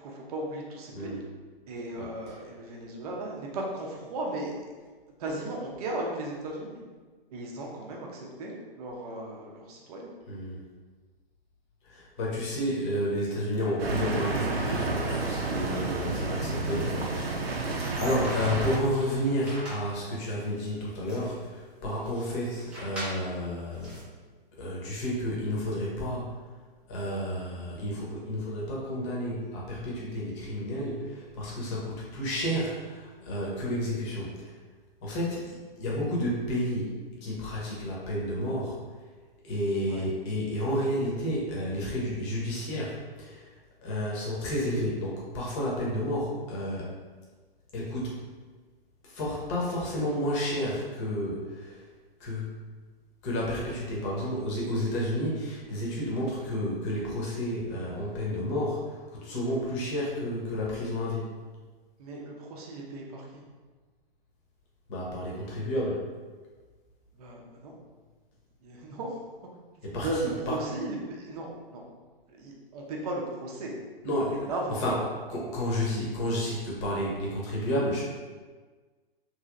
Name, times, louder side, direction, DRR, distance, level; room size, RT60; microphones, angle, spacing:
voice 1, 0.0-1.2 1.7-4.5 5.2-6.8 7.3-10.1 39.8-40.1 56.1-56.2 60.0-60.3 62.0-63.4 67.1-67.8 68.6-69.2 69.8-71.8 72.3-73.8 74.3-75.0, right 2 dB, 40° right, -1 dB, 0.7 m, -36 dB
voice 2, 10.3-10.6 11.9-24.0 24.5-26.3 26.9-34.4 35.0-38.8 39.4-43.5 43.8-46.9 47.7-48.2 49.0-51.8 52.2-52.5 53.2-61.3 64.9-66.0 69.8-70.1 70.5-70.6 74.0-74.9 75.3-78.0, equal, 30° left, -5 dB, 0.9 m, -31 dB
sound 1, 13.8-18.8, right 3 dB, 80° right, 0.7 m, -30 dB
sound 2, 18.2-24.0, equal, 5° right, 0.6 m, -42 dB
3.0 x 2.8 x 2.4 m, 1.4 s
hypercardioid pair, 135°, 30 cm